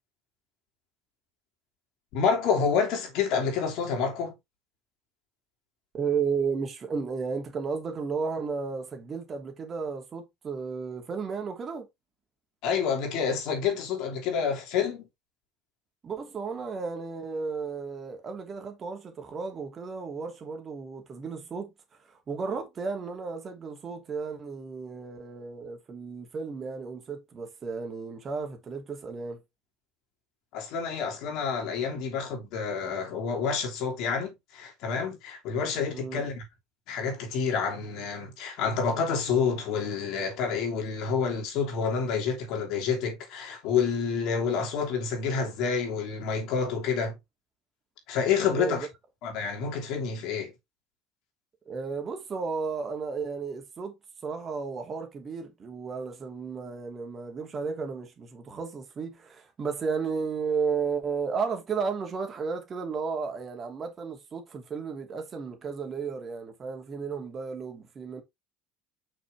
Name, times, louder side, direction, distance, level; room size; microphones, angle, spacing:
voice 1, 2.1-4.3 12.6-15.0 30.5-36.4 36.9-47.2 48.1-48.9 49.2-50.5, left 6 dB, 70° left, 3.0 m, -28 dB
voice 2, 5.9-11.9 16.0-21.7 22.0-29.4 35.9-36.3 48.5-48.9 51.7-54.0 54.2-68.2, right 5 dB, 35° right, 2.7 m, -33 dB
6.1 x 5.9 x 3.5 m
supercardioid pair, 90°, 0 cm